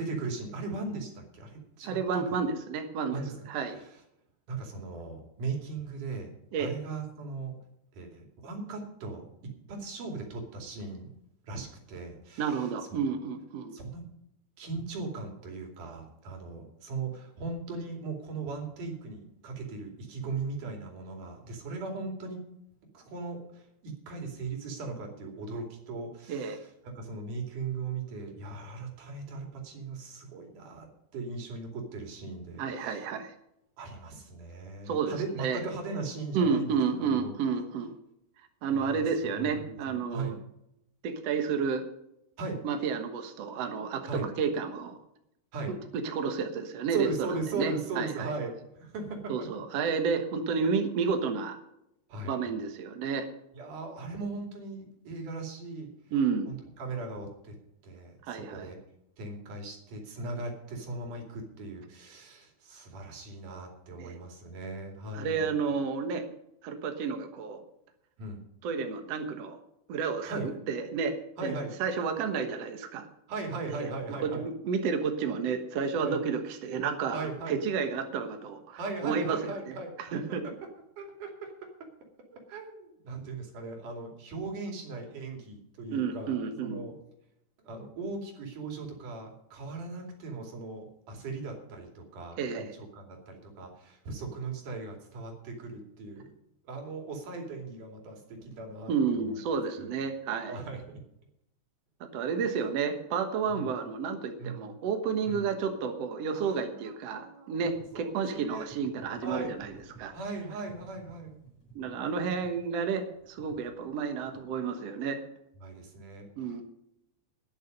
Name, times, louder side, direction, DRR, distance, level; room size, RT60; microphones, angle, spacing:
voice 1, 0.0-2.4 3.1-4.0 4.5-6.3 6.6-7.5 7.9-9.3 9.7-11.1 11.4-13.0 13.7-14.1 14.6-22.4 22.9-33.1 33.8-37.4 38.7-39.1 39.4-40.4 42.4-42.6 44.1-44.3 45.5-45.8 46.9-49.5 52.1-52.4 53.5-55.9 56.5-57.6 57.8-58.8 59.2-65.5 68.2-68.4 70.3-70.5 71.4-71.7 73.3-74.4 76.0-76.2 77.1-77.6 78.8-79.9 81.0-81.5 82.3-87.0 87.6-96.3 96.6-99.4 99.8-99.9 100.5-101.0 103.5-103.7 104.4-104.7 105.2-105.5 106.4-108.7 109.2-109.6 110.1-111.4 115.6-116.3, right 3 dB, 50° right, 3 dB, 3.9 m, -38 dB
voice 2, 1.8-3.2 3.5-3.8 6.5-6.7 12.4-13.8 26.3-26.6 32.6-33.3 34.9-35.6 36.3-37.9 38.6-40.3 41.0-41.8 42.6-45.0 45.7-48.3 49.3-51.6 52.2-53.3 56.1-56.5 58.2-58.7 64.0-64.2 65.1-66.3 66.6-67.6 68.6-69.6 69.9-70.4 70.7-71.2 71.4-73.1 73.7-73.9 74.2-80.4 85.9-86.8 92.4-92.7 98.9-100.6 102.0-109.7 110.0-110.1 111.7-115.2 116.4-116.6, right 5 dB, 75° right, 6 dB, 1.4 m, -31 dB
sound 1, 107.6-114.4, right 5 dB, 35° left, 6.8 m, -55 dB
20.5 x 6.9 x 5.3 m, 0.82 s
omnidirectional pair, 4.9 m